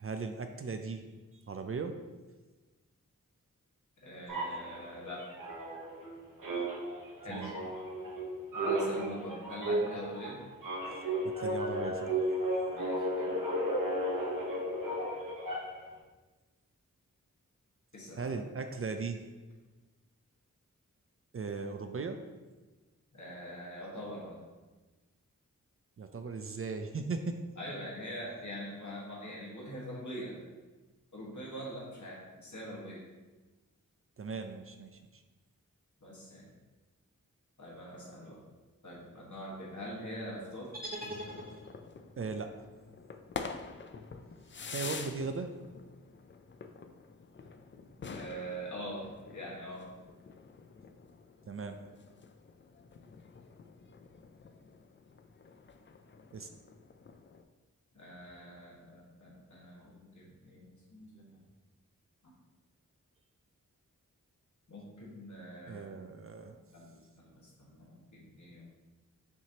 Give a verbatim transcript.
هل الأكلة دي عربية؟ آه لا. تاني. حاسس ان انا ببلع فيها طيب. الأكلة دي عربية فعلا. ماشي. اسأل. هل الأكلة دي آه، أوروبية؟ آه يعتبر اه. يعتبر إزاي؟ ايوه يعني هي يعني ما ما يعني بقول هي غربية. أوروبية بقى لا مش عارف بس هي غربية. تمام، ماشي ماشي ماشي. بس يعني. طيب انا اسأل بقى. طيب اتنوع تاني، هل هي فطار؟ آه لا. هي وجبة غدا؟ اه آه، يعني اه. تمام. اسم. آه، آه، آه، ممكن ايه مثلا. ممكن آه، آه استنى استنى استنى ممكن ايه.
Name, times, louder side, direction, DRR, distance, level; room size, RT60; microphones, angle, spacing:
voice 1, 0.0-1.1 1.5-2.0 7.3-7.5 11.2-12.2 18.2-19.2 21.3-22.2 26.0-27.4 34.2-35.0 42.2-42.5 44.7-45.5 51.5-51.8 56.3-56.5 65.7-66.6, right 4 dB, 45° right, 6 dB, 0.4 m, -37 dB
voice 2, 4.0-5.3 7.2-7.8 8.5-10.4 12.7-13.3 17.9-18.3 23.1-24.4 27.6-30.4 31.1-33.0 36.0-36.5 37.6-38.4 38.8-40.7 48.1-49.8 57.9-61.4 64.7-66.1 66.7-68.7, equal, 65° left, -5 dB, 1.5 m, -44 dB
sound 1, 4.3-6.1 6.4-15.9, right 1 dB, 75° right, 1.0 m, -34 dB
sound 2, 40.7-42.0, equal, 30° right, 1.1 m, -42 dB
sound 3, 41.1-57.4, left 5 dB, 35° left, 0.4 m, -47 dB
5.9 x 2.8 x 2.9 m, 1.2 s
cardioid pair, 40°, 32 cm